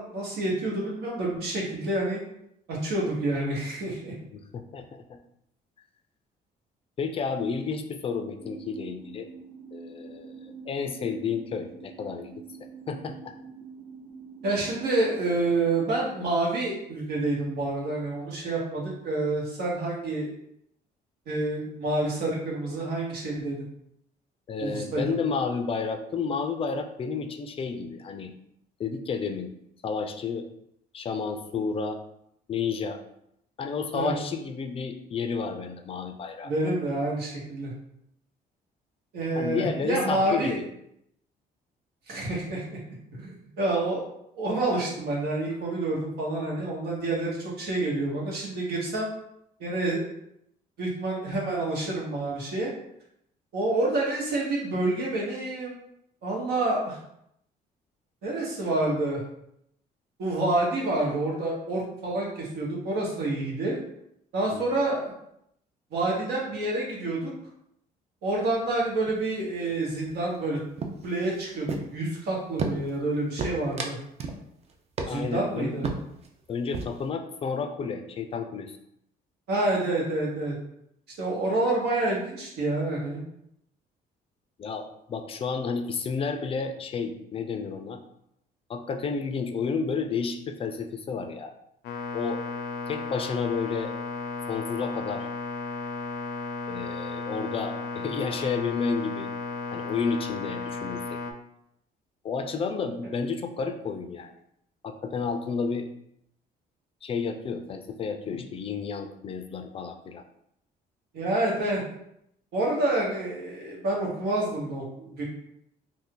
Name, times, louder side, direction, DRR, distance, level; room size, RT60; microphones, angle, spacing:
voice 1, 0.0-2.2 2.7-4.1 14.4-20.3 21.3-23.6 24.6-25.1 33.9-34.2 36.4-37.7 39.1-40.6 42.1-42.8 43.1-44.0 44.3-49.1 49.6-50.0 50.8-52.7 53.5-55.8 56.2-57.0 58.2-59.2 60.2-63.8 64.3-65.1 65.9-67.3 68.2-70.6 71.0-74.0 75.0-75.9 79.5-80.6 81.2-83.2 111.1-111.8 112.5-115.2, right 2 dB, 85° right, -4 dB, 1.2 m, -28 dB
voice 2, 4.3-5.2 7.0-9.3 9.7-12.4 12.9-13.3 24.5-28.3 28.8-29.5 29.8-30.5 30.9-32.0 32.5-33.0 33.6-36.5 39.4-40.7 64.5-64.6 75.1-75.8 76.5-78.8 84.6-88.0 88.7-91.5 92.1-92.4 92.9-93.9 94.5-95.3 96.7-99.3 99.7-101.2 102.2-104.3 104.8-105.9 107.0-110.2, left 5 dB, 35° left, 6 dB, 0.3 m, -31 dB
sound 1, 8.4-15.2, right 5 dB, 55° right, 1.3 m, -45 dB
sound 2, 68.4-68.8 69.1-69.4 69.7-70.5 70.8-72.2 72.6-73.1 73.4-74.4 74.7-74.8 75.0-75.4 75.8-76.3 76.6-77.1, right 4 dB, 40° right, 0.4 m, -33 dB
sound 3, 91.8-101.3, left 4 dB, 90° left, 0.5 m, -34 dB
2.5 x 2.5 x 3.7 m, 0.76 s
cardioid pair, 120°, 17 cm